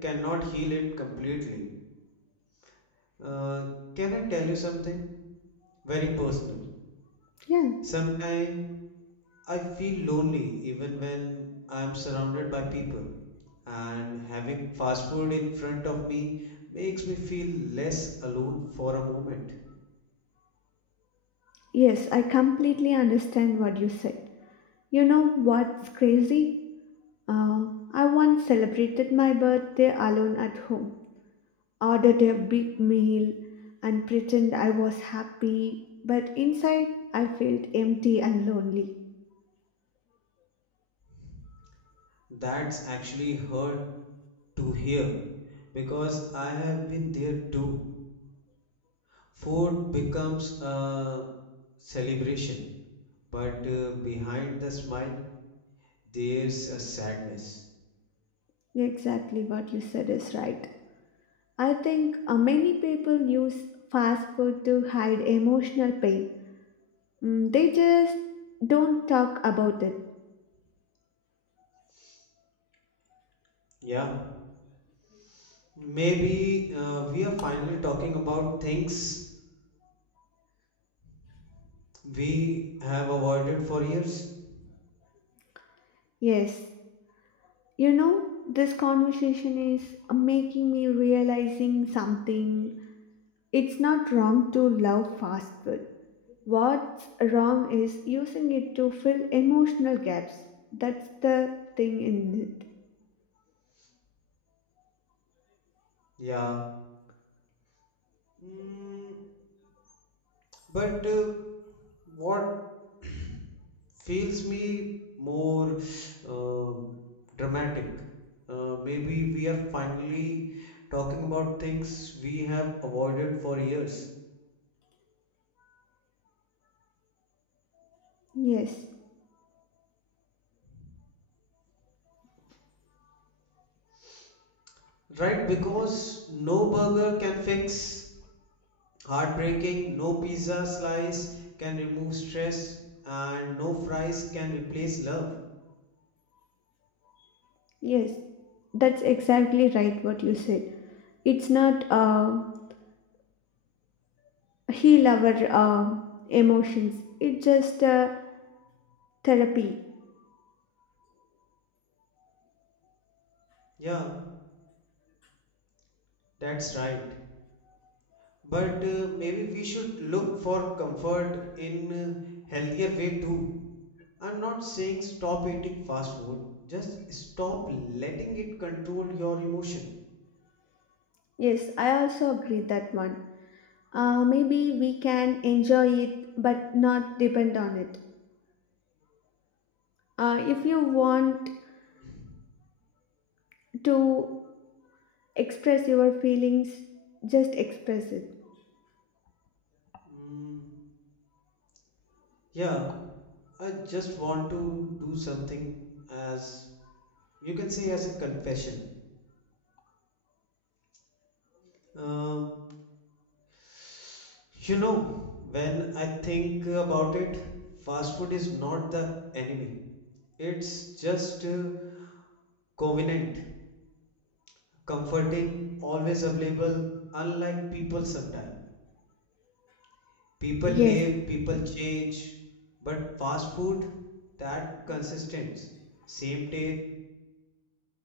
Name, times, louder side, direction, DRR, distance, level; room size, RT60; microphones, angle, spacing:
voice 1, 0.0-1.6 3.2-3.7 4.0-5.0 5.8-6.6 7.8-8.6 9.5-13.1 13.7-19.4 41.2-41.4 42.3-43.7 44.6-45.1 45.7-47.8 49.4-51.3 51.8-52.6 53.3-55.2 56.1-57.6 72.0-72.2 73.8-74.2 75.3-79.2 82.0-84.2 106.2-106.6 108.4-109.2 110.7-111.3 112.1-112.5 113.0-113.4 114.0-114.8 115.2-116.9 117.3-117.8 118.5-124.1 134.0-134.3 135.1-138.0 139.0-142.7 143.0-145.3 163.8-164.1 166.4-167.0 168.4-171.3 171.6-172.1 172.5-173.5 174.2-176.4 176.7-179.9 192.0-192.2 200.1-200.7 202.5-202.9 203.6-205.7 206.1-206.6 207.4-208.8 211.9-212.5 213.6-217.4 217.9-219.0 219.3-219.7 220.4-222.2 222.8-223.4 224.9-226.8 227.1-228.5 230.4-232.3 232.8-233.8 234.4-235.7 236.1-236.7, left 1 dB, 25° left, 1 dB, 2.7 m, -30 dB
voice 2, 21.7-24.2 24.9-26.5 27.3-30.9 31.8-33.4 33.8-35.7 36.0-38.9 58.7-60.6 61.6-63.6 63.9-66.3 67.2-68.1 68.6-69.9 86.2-86.6 87.8-92.8 93.5-95.8 96.5-96.8 97.2-100.4 100.7-100.9 101.2-102.5 128.3-128.8 147.8-148.2 148.7-150.6 151.2-152.4 154.7-158.1 159.2-159.8 181.4-183.2 183.9-187.9 190.2-191.4 193.8-194.3 195.4-196.8 197.2-198.2 230.7-231.0, left 9 dB, 60° left, 8 dB, 0.9 m, -24 dB
16.0 x 7.2 x 7.6 m, 1.1 s
omnidirectional pair, 2.1 m